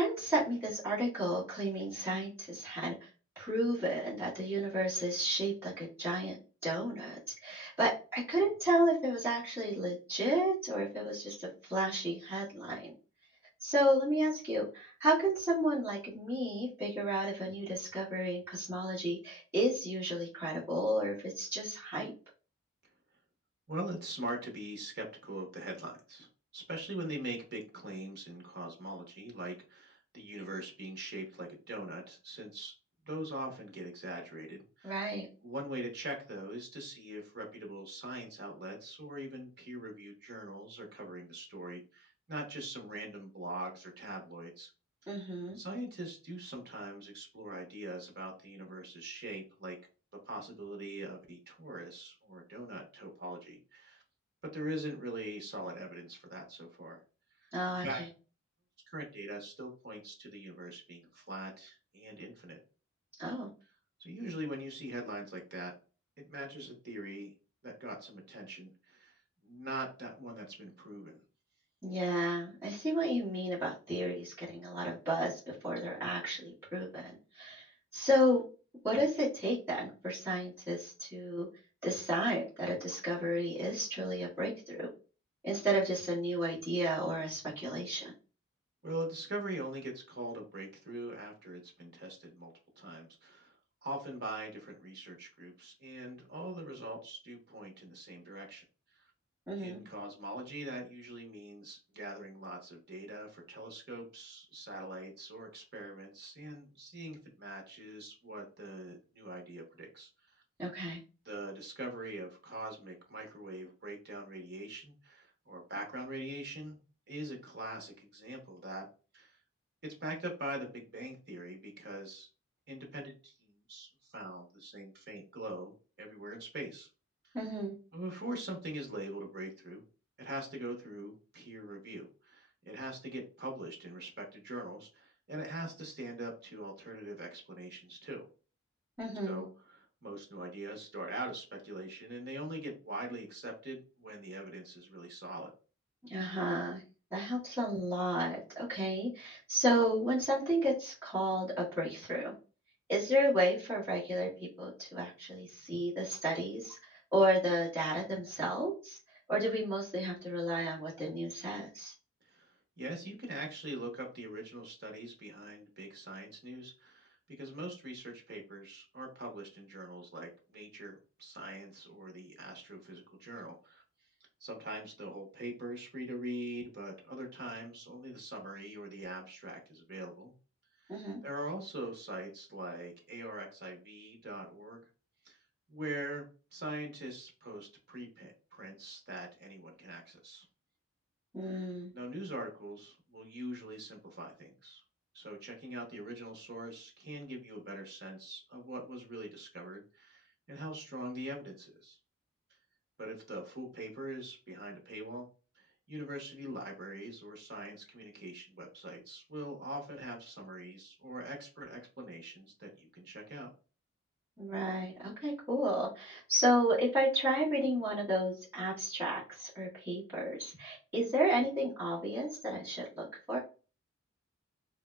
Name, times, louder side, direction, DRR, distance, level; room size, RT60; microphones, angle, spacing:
voice 1, 0.0-3.1 3.3-6.4 6.6-12.9 13.6-22.1 34.8-35.3 45.1-45.6 57.5-58.0 63.2-63.5 71.8-77.6 77.9-78.4 78.8-81.5 81.8-84.9 85.4-88.1 99.5-99.8 110.6-111.0 127.3-127.7 139.0-139.4 146.0-146.8 147.1-152.3 152.9-154.3 154.6-159.0 159.3-161.9 180.9-181.2 191.3-191.9 214.4-223.4, right 1 dB, 10° right, -9 dB, 1.5 m, -32 dB
voice 2, 23.7-26.3 26.5-32.7 33.0-35.0 35.4-44.7 45.0-45.2 45.5-49.8 50.2-54.0 54.5-57.0 57.4-58.0 58.9-62.6 64.0-65.7 66.2-67.3 67.6-69.1 69.4-71.2 88.8-93.6 93.8-98.6 99.0-99.1 99.6-110.4 111.2-116.8 117.1-118.9 119.1-119.4 119.8-122.3 122.7-126.9 127.9-129.8 130.2-138.3 139.3-145.5 162.3-173.8 174.4-180.3 180.8-184.8 185.2-185.4 185.7-186.3 186.5-190.4 191.5-191.7 191.9-194.8 195.1-202.0 203.0-205.3 205.5-213.5, right 1 dB, 50° right, 1 dB, 1.0 m, -43 dB
3.6 x 2.9 x 2.3 m, 0.34 s
head